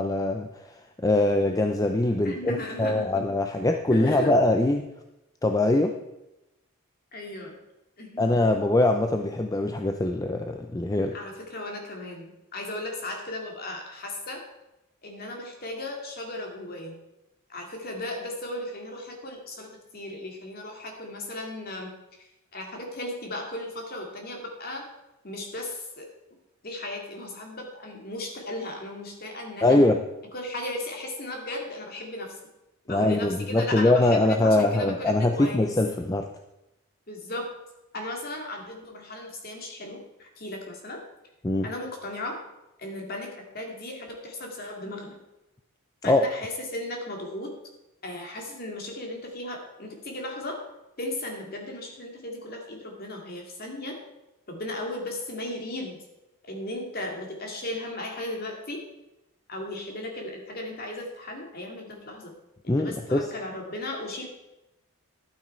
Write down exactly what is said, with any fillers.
على آه، جنزبيل بالقرفة، على حاجات كلها بقى ايه، طبيعية. ايوه. انا بابايا عامة بيحب قوي الحاجات ال- اللي هي. على فكرة وانا كمان عايزة اقول لك ساعات كده ببقى حاسة ان انا محتاجة شجرة جوايا. على فكرة ده ده السبب اللي يخليني اروح اكل سلطة كتير، اللي يخليني اروح اكل مثلا آه، حاجات هيلثي بقى كل فترة والتانية. ببقى مش بس دي حياتي، هو ساعات ببقى مشتاقة لها، انا مشتاقة ان انا ايوه، اكل حاجة نفسي احس ان انا بجد انا بحب نفسي. بقول ايوه لنفسي كده بالظبط، لا اللي انا هو انا انا بحبك عشان كده ه- ه- باكل انا اكل هتريت ماي سيلف كويس. النهارده. بالظبط. انا مثلا عديت بمرحلة نفسية مش حلوة، احكي لك مثلا. انا مم. مقتنعة ان البانيك اتاك دي حاجة بتحصل بسبب دماغنا. فانت اه، حاسس انك مضغوط، آه، حاسس ان المشاكل اللي انت فيها ممكن تيجي لحظة تنسى ان بجد المشاكل اللي انت فيها دي كلها في ايد ربنا. هي في ثانية ربنا اول بس ما يريد ان انت ما تبقاش شايل هم اي حاجة دلوقتي، او يحل لك ال- الحاجة اللي انت عايزها تتحل، هيعمل ده في لحظة. انت مم، بس اساسي. توكل على ربنا وشيل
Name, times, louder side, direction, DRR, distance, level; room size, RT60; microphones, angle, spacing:
voice 1, 0.0-4.9 5.4-6.0 8.2-11.2 29.6-30.0 32.9-36.3 41.4-41.7 46.0-46.2 62.7-63.3, left 2 dB, 15° left, 5 dB, 0.5 m, -23 dB
voice 2, 2.2-3.2 3.9-4.4 7.1-7.6 8.0-8.3 11.1-14.4 15.0-17.0 17.5-21.9 22.2-24.9 25.2-26.1 26.6-29.8 30.3-32.4 32.8-35.7 37.1-37.5 37.9-41.0 41.6-42.4 42.8-45.2 46.0-47.6 48.0-50.6 51.0-54.0 54.5-56.0 56.5-58.8 59.5-62.3 62.6-64.3, left 1 dB, 45° left, 1 dB, 2.3 m, -36 dB
11.5 x 9.3 x 4.4 m, 0.93 s
head